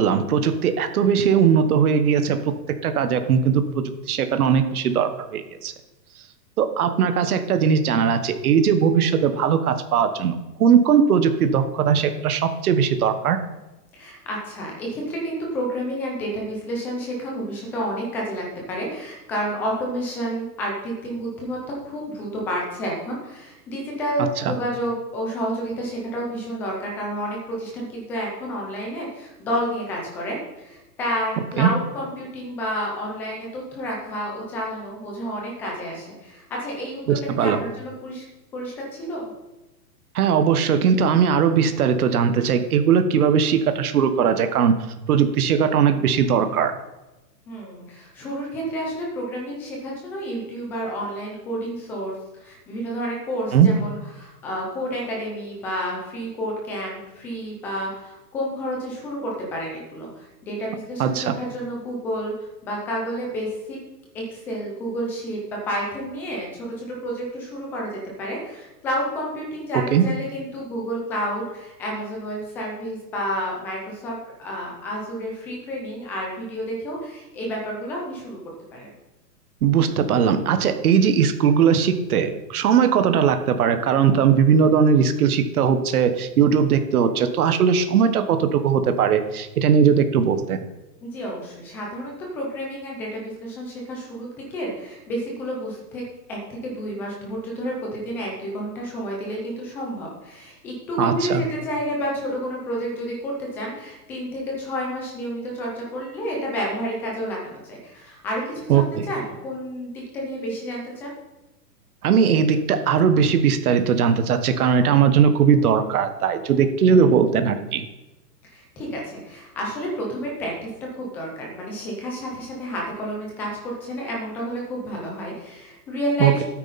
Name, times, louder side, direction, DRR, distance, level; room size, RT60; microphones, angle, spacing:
voice 1, 0.0-2.5 2.8-5.7 6.6-13.4 31.6-31.7 37.1-37.6 40.1-44.7 45.1-46.7 53.5-53.7 61.0-61.3 69.9-70.0 79.6-90.6 101.0-101.4 108.7-108.8 112.0-117.8 126.2-126.4, right 7 dB, 60° right, 8 dB, 1.4 m, -19 dB
voice 2, 13.9-37.0 37.4-38.2 38.5-39.3 47.5-63.8 64.1-78.4 78.7-78.9 91.0-96.0 96.3-111.1 116.6-117.2 118.4-126.4, equal, 5° left, -2 dB, 0.5 m, -30 dB
13.0 x 9.1 x 4.2 m, 1.0 s
hypercardioid pair, 165°, 49 cm